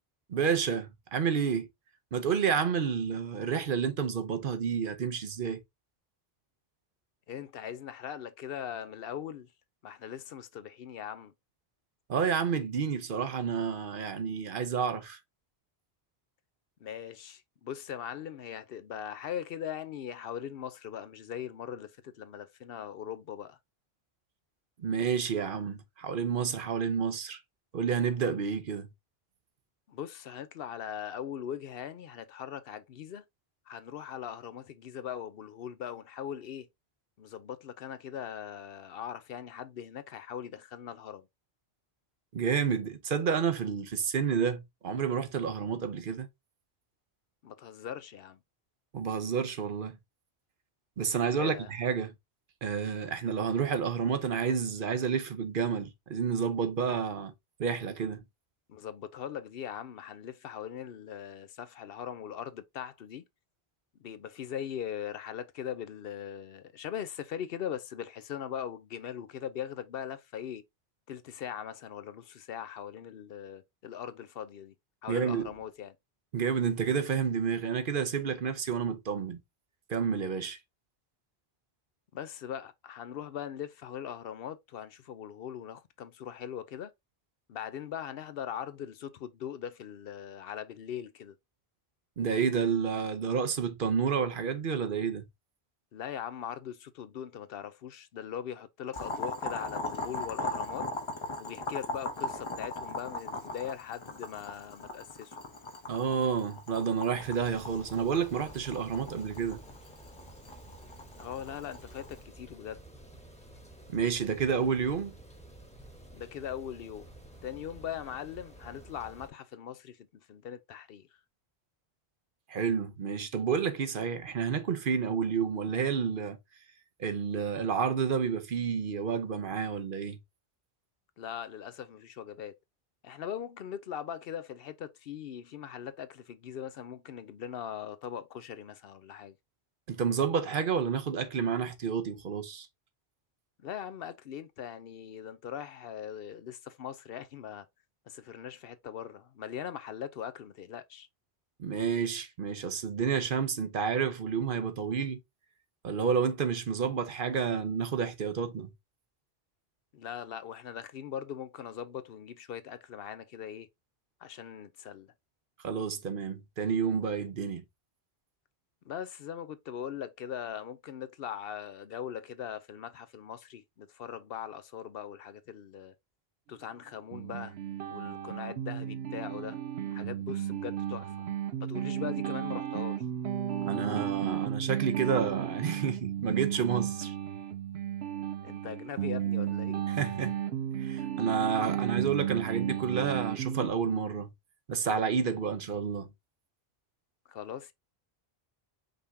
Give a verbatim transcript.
باشا عامل ايه؟ ما تقول لي يا عم ال- الرحلة اللي انت مظبطها دي هتمشي ازاي؟ إيه، انت عايزني احرق لك كده من الاول؟ ما احنا لسه مستبيحين يا عم. اه يا عم اديني بصراحة، انا يعني عايز اعرف. ماشي، بص يا معلم، هي هتبقى حاجة كده يعني حوالين مصر بقى، مش زي المرة اللي فاتت لما لفينا اوروبا بقى. ماشي يا عم، حوالين مصر حوالين مصر، قول لي هنبدأ بايه كده؟ بص، هنطلع على اول وجهة، يعني هنتحرك على الجيزة. هنروح على اهرامات الجيزة بقى وابو الهول بقى، ونحاول ايه، مظبط لك انا كده. اعرف يعني حد هناك هيحاول يدخلنا الهرم. جامد. تصدق انا في ال- في السن ده عمري ما رحت الاهرامات قبل كده. ما تهزرش يا عم. ما بهزرش والله. بس انا عايز اقول لك على يا حاجة. آه، احنا لو هنروح الاهرامات انا عايز عايز الف بالجمل، عايزين نظبط بقى رحلة كده. مظبطها لك دي يا عم، هنلف حوالين ال- سفح الهرم والارض بتاعته دي. بيبقى فيه زي رحلات كده بال شبه السفاري كده، بس بالحصينة بقى والجمال وكده، بياخدك بقى لفة ايه، تلت ساعة مثلا ولا نص ساعة حوالين ال... الأرض الفاضية دي، حوالين جامد. الأهرامات يعني. جامد، انت كده فاهم دماغي، انا كده هسيب لك نفسي وانا مطمن. كمل يا باشا. بس بقى هنروح بقى نلف حوالين الأهرامات، وهنشوف أبو الهول، وناخد كام صورة حلوة كده. بعدين بقى هنحضر عرض الصوت والضوء ده في ال... على بالليل كده. ده ايه ده ال- ده رقص بالتنورة والحاجات دي ولا ده ايه ده؟ لا يا عم، عرض الصوت والضوء انت ما تعرفوش؟ ده اللي هو بيحط لك اضواء كده على ابو الهول والاهرامات، وبيحكي لك بقى القصه بتاعتهم بقى من البدايه لحد ما ما تاسسوا. اه لا، ده انا رايح في داهية خالص، انا بقول لك ما رحتش الاهرامات قبل كده. اه لا لا، انت فايتك كتير بجد. ماشي، ده كده اول يوم. ده كده اول يوم. تاني يوم بقى يا معلم هنطلع على المتحف المصري في في ميدان التحرير. حلو ماشي. طب بقول لك ايه صحيح، احنا هناكل فين اول يوم؟ ولا هي ال ال العرض ده بيبقى فيه وجبة معاه ولا ايه؟ لا للاسف مفيش وجبات. احنا بقى ممكن نطلع بقى كده في الحتت، في في محلات اكل في الجيزه مثلا، ممكن نجيب لنا طبق كشري مثلا ولا حاجه. انت مظبط حاجة ولا ناخد اكل معانا احتياطي وخلاص؟ لا يا عم، اكل إيه؟ انت يعني ده انت رايح آه، لسه في مصر يعني، ما ما سافرناش في حتة بره، مليانة محلات واكل، ما تقلقش. ماشي ماشي، اصل الدنيا شمس انت عارف، واليوم هيبقى طويل. اللي هو لو انت مش مظبط حاجة ناخد احتياطاتنا. لا لا، واحنا داخلين برضو ممكن اظبط ونجيب شوية اكل معانا كده ايه، عشان نتسلى. خلاص تمام، تاني يوم بقى إيه الدنيا؟ بس زي ما كنت بقول لك كده، ممكن نطلع آه، جولة كده في المتحف المصري، نتفرج بقى على الآثار بقى والحاجات ال- توت عنخ آمون بقى، والقناع الذهبي بتاعه ده، حاجات بص بجد تحفة. ما تقوليش بقى دي كمان ما رحتهاش. انا انا شكلي كده يعني ما جيتش مصر. انت اجنبي يا ابني ولا ايه؟ انا انا عايز اقول لك ان الحاجات دي كلها هشوفها لاول مره، بس على ايدك بقى ان شاء الله. خلاص.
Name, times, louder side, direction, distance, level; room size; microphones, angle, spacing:
voice 1, 0.3-1.7 2.1-5.6 12.1-15.2 24.8-27.4 27.7-28.9 42.3-46.3 48.9-50.0 51.0-52.1 52.6-57.3 57.6-58.2 75.1-75.5 76.3-79.4 79.9-80.6 92.2-95.2 105.9-109.6 113.9-115.1 122.5-126.4 127.0-130.2 139.9-142.7 151.6-155.2 155.8-158.7 165.6-167.6 183.6-187.1 189.9-190.4 190.8-194.3 194.7-196.1, right 6 dB, 60° right, 0.9 m, -30 dB
voice 2, 7.3-9.5 9.8-11.3 16.8-23.6 29.9-33.2 33.7-36.7 37.2-41.3 47.4-48.4 51.3-51.7 58.7-63.2 64.0-70.6 71.1-74.7 75.0-75.9 82.1-86.9 87.5-91.4 95.9-100.9 101.4-105.4 111.1-112.8 116.1-117.1 117.4-121.1 131.2-132.6 133.0-139.4 143.6-147.7 148.1-151.1 159.9-163.7 164.2-165.1 168.9-175.9 176.5-177.6 177.9-179.6 179.9-181.2 181.6-183.0 188.4-189.8 197.3-197.7, left 9 dB, 70° left, 0.8 m, -40 dB
Boiling, 98.9-112.2, left 2 dB, 30° left, 0.8 m, -39 dB
Wind in Pines with Snow and ice Falling from Trees Figuried, 107.2-119.3, right 1 dB, 5° left, 1.2 m, -51 dB
sound 1, 177.1-193.7, right 10 dB, 85° right, 0.9 m, -34 dB
5.2 x 3.5 x 2.7 m
omnidirectional pair, 1.0 m